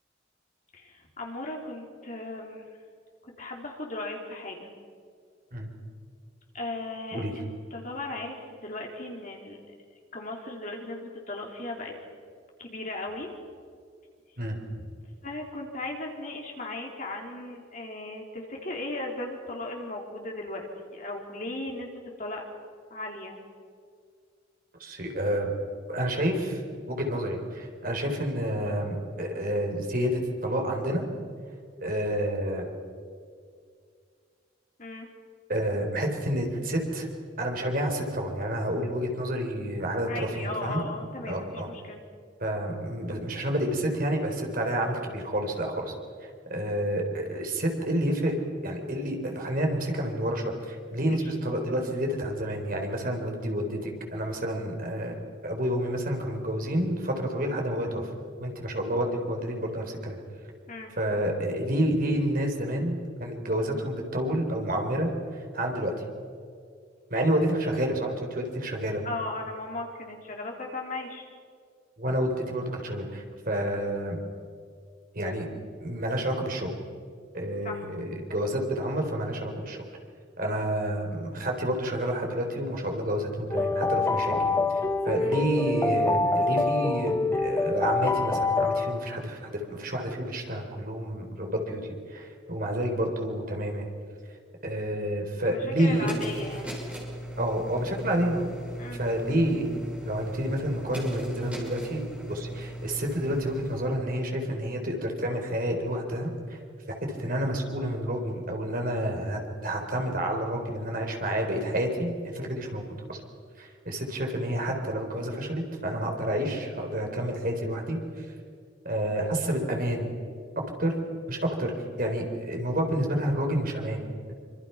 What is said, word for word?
عمورة كنت كنت حابة اخد رأيك في حاجة. مم. آه، قولي لي. انت طبعا عارف دلوقتي ان ال... كمصر دلوقتي نسبة الطلاق فيها بقت كبيرة قوي. مم. فكنت عايزة اتناقش معاك عن آه، تفتكر ايه اسباب الطلاق الموجودة دلوقتي او ليه نسبة الطلاق عالية؟ بصي، آه انا شايف وجهة نظري. انا شايف ان آه آه زيادة الطلاق عندنا آه مم. آه حتة ان الست. انا مش هرجع على الست طبعا، يعني انا هقول وجهة نظري على عادي، الطرفين، اه فاهمة؟ اه اه تمام، مفيش اه مشكلة. فمش عشان بادئ بالست يعني يبقى الست عليها عامل كبير خالص، لا خالص. آه الست إيه اللي يفرق؟ يعني إيه اللي خلينا نمسكها من ورا شويه. ليه نسبة الطلاق دلوقتي زادت عن زمان؟ يعني مثلا والدي ووالدتك، انا مثلا آه ابوي وامي مثلا كانوا متجوزين فتره طويله لحد ما ابويا توفى، وانت ما شاء الله والدك ووالدتك برضه نفس الكلام. مم. فليه ليه الناس زمان كانت جوازاتهم بتطول او معمره عن دلوقتي؟ مع ان والدتك شغاله، صح؟ انت قلتي والدتك شغاله اه انا ماما كانت شغالة ساعتها معاش. وانا والدتي برضه كانت شغاله. ف يعني ملهاش علاقه بالشغل. صح. آه، الجوازات بتعمر فمالهاش علاقه بالشغل. انا خالتي برضه شغاله لحد دلوقتي وما شاء الله جوازاتهم تمام حتى لو في مشاكل. مم. فليه ليه في آه، عماتي مثلا، عماتي فيهم مفيش حد حد- مفيش واحده فيهم بتشتغل، كلهم ربات بيوتي ومع ذلك برضه تمام يعني. آه، المشاكل فليه؟ العادية يعني. اه هو مشاكل عاديه. مم. فليه لو هنبتدي مثلا نقارن ما بين زمان ودلوقتي؟ بصي، الست دلوقتي وجهة نظرها ان هي شايفه ان هي تقدر تعمل حياه لوحدها. في حته ان انا مسؤوله من راجل، او ان انا هت- هعتمد على الراجل ان انا اعيش معاه بقيه حياتي، الفكره دي مش موجوده اصلا. الست شايفه ان هي حتى لو الجوازه فشلت فانا هقدر اعيش، هقدر اكمل حياتي لوحدي. آه، حاسه بالامان اكتر، مش اكتر يعني. الموضوع بالنسبه لها الراجل مش امان.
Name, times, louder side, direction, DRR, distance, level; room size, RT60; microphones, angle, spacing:
voice 1, 0.7-2.7 3.2-4.7 6.5-9.7 10.1-11.9 12.6-13.3 15.2-22.4 22.9-23.4 28.0-28.2 34.8-35.1 40.1-42.0 51.1-51.3 60.7-60.9 69.0-71.3 77.6-77.9 85.2-85.4 95.4-96.8 98.8-99.0, left 2 dB, 40° left, 0 dB, 3.8 m, -37 dB
voice 2, 24.8-25.5 25.9-26.6 26.9-31.1 31.8-32.7 35.5-37.1 37.4-40.8 41.3-41.7 42.4-45.9 46.5-48.4 48.6-58.1 58.4-60.2 61.0-65.1 65.5-66.0 67.1-69.0 72.0-74.2 75.1-75.5 75.8-76.7 77.3-79.8 80.4-84.5 85.0-91.8 92.1-93.9 94.6-96.1 97.4-98.5 99.0-99.8 100.0-102.0 102.3-106.6 107.1-112.8 113.1-113.2 113.6-118.3 118.8-120.1 120.8-121.0 121.3-121.7 122.0-124.3, right 1 dB, 45° right, 2 dB, 4.2 m, -29 dB
sound 1, 83.5-89.2, left 3 dB, 15° left, 0.6 m, -26 dB
sound 2, 95.8-103.9, right 1 dB, 5° right, 5.7 m, -38 dB
27.0 x 26.0 x 5.9 m, 2.1 s
head